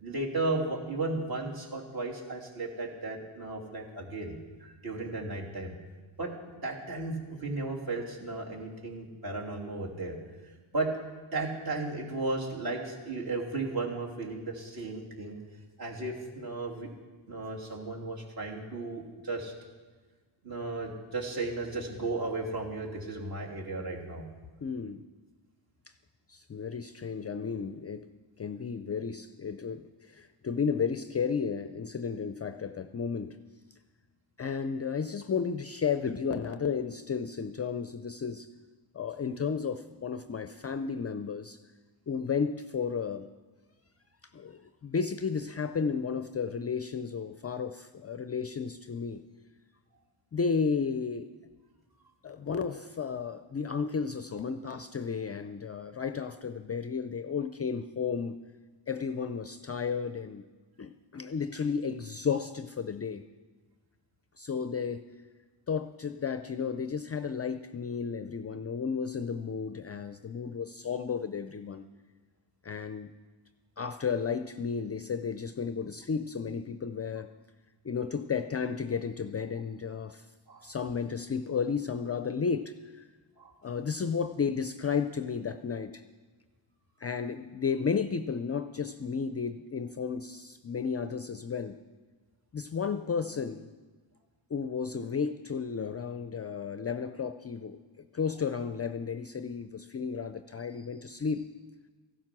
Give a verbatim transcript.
Later, w- even once or twice, I slept at that uh, flat again during the night time. But that time, we never felt uh, anything paranormal over there. But that time, it was like s- e- everyone were feeling the same thing, as if uh, we, uh, someone was trying to just uh, just saying us, just go away from here. This is my area right now. Hmm. It's very strange. I mean, it can be very, s- it would, to have been a very scary uh, incident, in fact, at that moment. And uh, I was just wanting to share with you another instance in terms, this is uh, in terms of one of my family members who went for a, basically this happened in one of the relations or far off uh, relations to me. They uh, one of uh, the uncles or someone passed away, and uh, right after the burial they all came home. Everyone was tired and literally exhausted for the day, so they thought that, you know, they just had a light meal. Everyone, no one was in the mood, as the mood was somber with everyone. And after a light meal they said they're just going to go to sleep. So many people were, you know, took their time to get into bed, and uh, f- some went to sleep early, some rather late. Uh, this is what they described to me that night. And they, many people, not just me, they informed s- many others as well. This one person who was awake till around uh, eleven o'clock, he wo- close to around eleven, then he said he was feeling rather tired, he went to sleep.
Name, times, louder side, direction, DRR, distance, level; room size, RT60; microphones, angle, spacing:
voice 1, 0.0-5.8 6.2-6.3 6.6-10.2 10.7-10.9 11.3-15.4 15.8-16.9 17.3-19.5 20.4-24.2 80.5-80.6 83.4-83.5, right 2 dB, 45° right, -1 dB, 2.9 m, -35 dB
voice 2, 24.6-25.0 26.3-28.1 28.4-33.4 34.4-38.5 38.9-41.6 42.1-43.3 44.3-49.2 50.3-51.3 52.2-58.4 58.9-60.4 60.8-63.2 64.4-65.0 65.7-71.9 72.6-73.1 73.8-77.4 77.8-80.3 80.6-83.1 83.6-86.0 87.0-91.8 92.5-93.7 94.5-101.6, left 6 dB, 30° left, 10 dB, 0.5 m, -33 dB
15.0 x 12.0 x 6.0 m, 1.4 s
cardioid pair, 100°, 50 cm